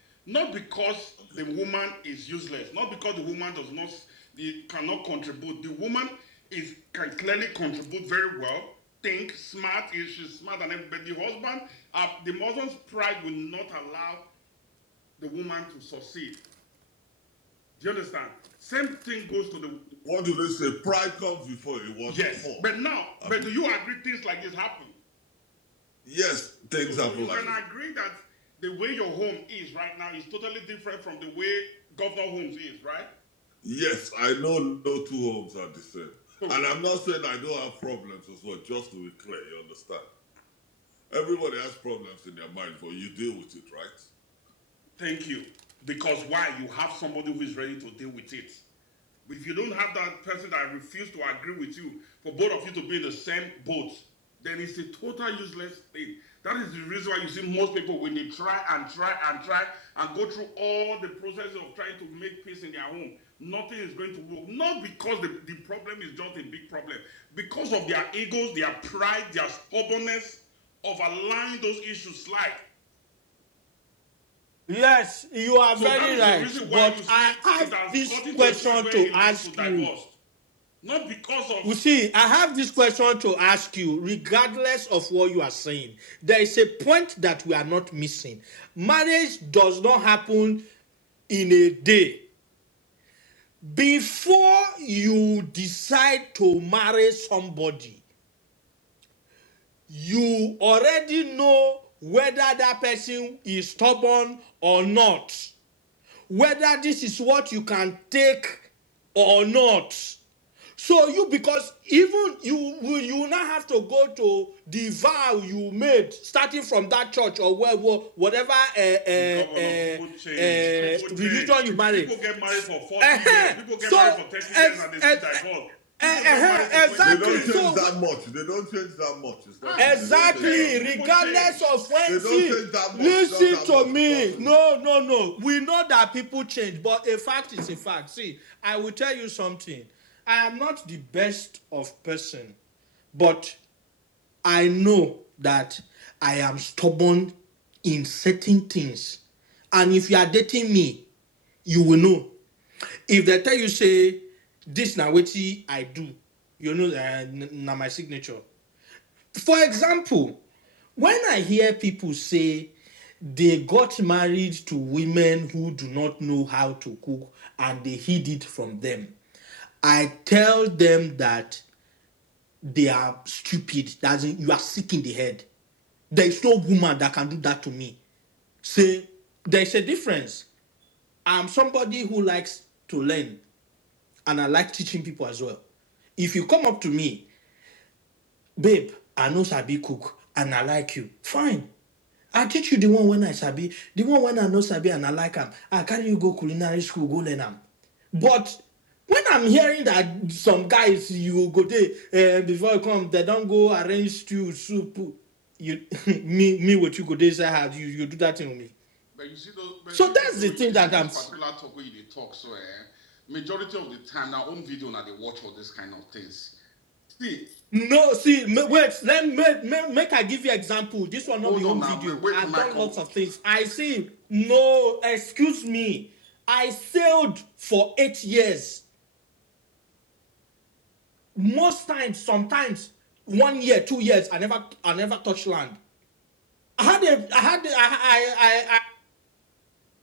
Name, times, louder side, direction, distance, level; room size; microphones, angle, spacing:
voice 1, 0.3-8.7 9.0-14.2 15.2-16.4 17.8-18.3 18.6-19.8 22.1-24.9 26.9-28.1 28.6-33.1 36.4-36.6 45.0-45.5 45.8-48.6 49.3-51.9 52.2-54.0 54.4-63.1 63.4-70.4 70.8-72.6 75.8-80.0 80.8-81.7 119.2-121.5 121.9-125.6 126.0-127.5 129.6-129.8 130.2-131.7 209.1-212.8 213.3-216.5 217.2-217.4 221.4-222.9, left 3 dB, 80° left, 2.7 m, -31 dB
voice 2, 20.0-22.1 22.4-22.6 23.2-23.5 26.1-27.6 33.6-36.1 36.5-40.0 41.1-43.9 127.0-130.9 132.1-134.5, left 2 dB, 50° left, 2.1 m, -29 dB
voice 3, 74.7-76.4 76.7-78.1 78.4-79.9 81.6-90.6 91.3-92.2 93.6-97.9 99.9-104.4 104.6-105.5 106.3-108.6 109.1-110.1 110.8-120.0 120.4-122.1 123.0-123.5 123.9-124.7 125.0-125.4 126.0-127.8 129.8-132.6 133.0-138.3 138.6-139.8 140.3-141.5 141.7-142.5 143.1-143.5 144.4-147.3 147.8-149.2 149.7-151.0 151.7-152.3 152.8-154.2 154.7-156.1 156.6-158.4 159.3-160.3 161.0-162.6 163.2-167.3 167.6-169.1 169.5-171.6 172.6-175.4 176.1-177.9 178.6-179.1 179.4-180.4 181.3-182.6 182.9-183.4 184.3-185.6 186.2-187.2 188.6-188.9 189.2-191.6 192.3-197.6 198.1-198.6 199.1-205.1 205.6-208.7 209.9-211.3 217.7-222.9 223.2-226.0 226.5-228.8 231.4-232.9 233.3-235.8 236.8-238.8, right 3 dB, 50° right, 0.7 m, -21 dB
17.0 x 6.4 x 7.8 m
head